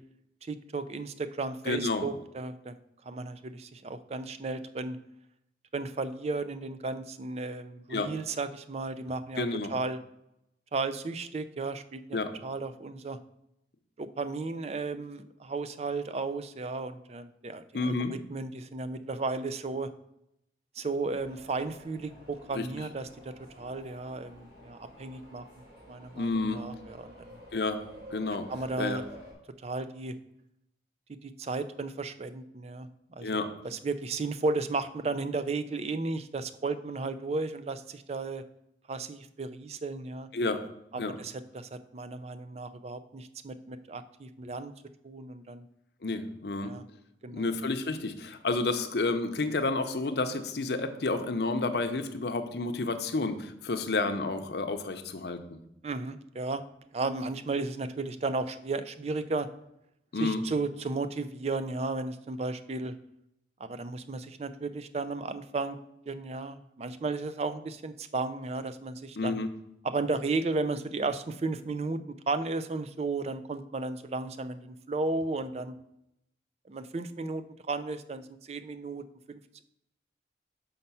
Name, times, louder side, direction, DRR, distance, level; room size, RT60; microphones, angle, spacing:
voice 1, 0.4-2.7 3.0-5.0 5.7-10.0 10.7-13.2 14.0-19.9 20.7-25.5 25.9-27.4 28.5-29.0 29.6-30.2 31.1-33.3 33.6-38.4 38.9-40.3 40.9-44.7 45.0-45.7 46.6-46.9 47.2-47.6 55.8-56.6 56.9-59.5 60.2-63.0 63.6-65.8 66.1-69.4 69.8-72.0 72.3-75.8 76.7-79.6, right 3 dB, 35° right, 11 dB, 0.4 m, -34 dB
voice 2, 1.7-2.1 7.9-8.1 9.4-9.7 12.1-12.3 17.7-18.1 22.5-22.7 26.2-26.6 27.5-27.8 28.1-28.5 28.8-29.0 33.2-33.5 40.3-40.6 41.0-41.1 46.0-46.7 47.3-55.4 60.1-60.4 69.2-69.5, left 3 dB, 65° left, 8 dB, 0.7 m, -30 dB
sound 1, 21.0-29.3, equal, 60° right, 3.2 m, -51 dB
5.7 x 5.3 x 5.5 m, 0.81 s
head